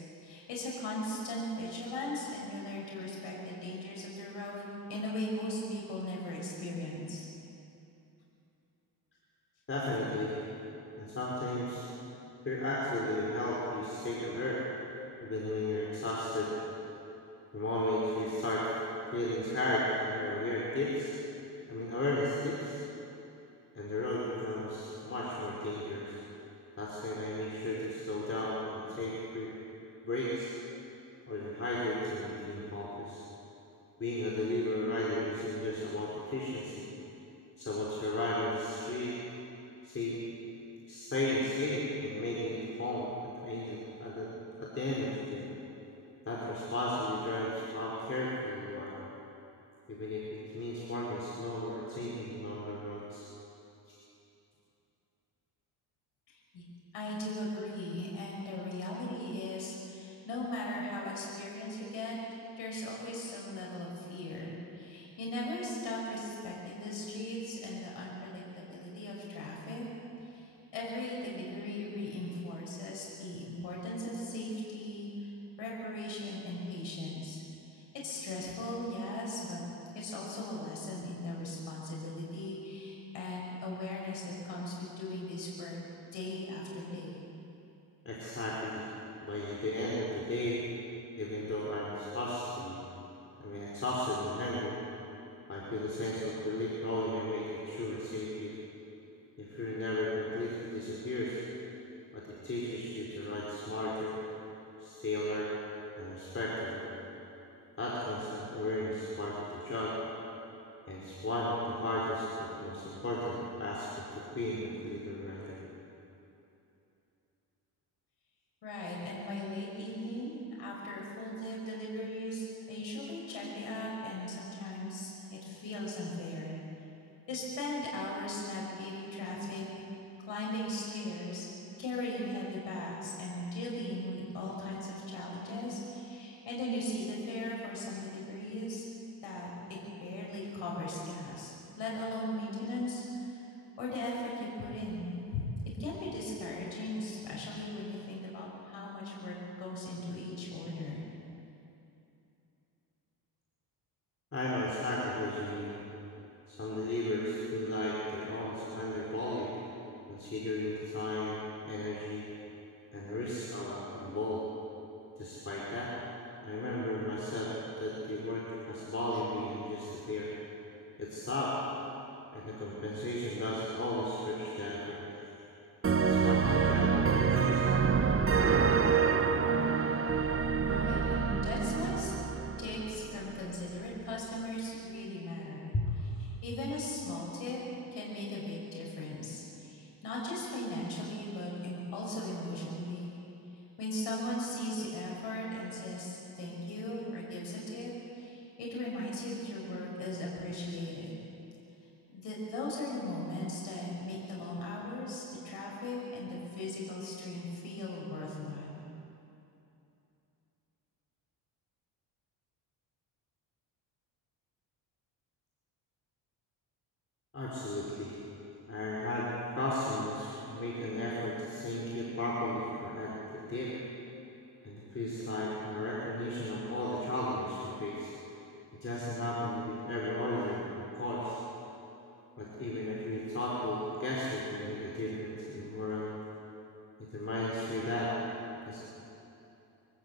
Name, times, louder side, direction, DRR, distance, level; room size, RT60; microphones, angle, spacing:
voice 1, 0.2-7.2 56.3-56.6 56.9-62.2 62.5-69.9 70.2-75.3 75.6-77.4 77.7-79.6 79.9-85.8 86.1-87.2 118.6-126.6 127.3-129.7 130.2-131.5 131.8-138.9 139.2-143.4 143.8-145.5 145.8-151.0 180.7-182.2 182.6-185.7 186.4-187.6 187.9-193.1 193.5-201.1 202.1-208.8, left 1 dB, 75° left, -3 dB, 5.6 m, -38 dB
voice 2, 9.7-10.3 11.0-11.9 12.4-14.6 15.2-16.5 17.5-18.7 19.1-21.2 21.7-22.8 23.7-26.2 26.8-29.5 30.0-30.5 31.3-33.2 34.0-36.8 37.6-39.2 39.8-40.1 40.9-43.1 43.4-44.3 44.6-45.4 46.3-48.9 49.9-53.3 88.0-88.9 89.2-90.7 91.2-92.8 93.4-94.8 95.5-98.5 99.4-101.4 102.1-104.1 104.8-105.5 106.0-106.9 107.8-109.9 110.9-115.6 154.3-155.8 156.5-159.5 160.1-162.2 162.9-164.4 165.2-165.9 166.4-167.5 167.8-170.3 171.0-171.5 172.3-175.4 176.0-177.7 185.7-186.3 217.3-218.1 218.7-219.3 219.5-223.7 224.6-228.1 228.8-231.4 232.4-236.1 237.1-238.1 238.7-238.8, left 1 dB, 30° left, -5 dB, 4.8 m, -35 dB
sound 1, 175.8-183.5, right 6 dB, 30° right, 1.1 m, -27 dB
25.0 x 14.5 x 8.3 m, 2.8 s
cardioid pair, 85°, 43 cm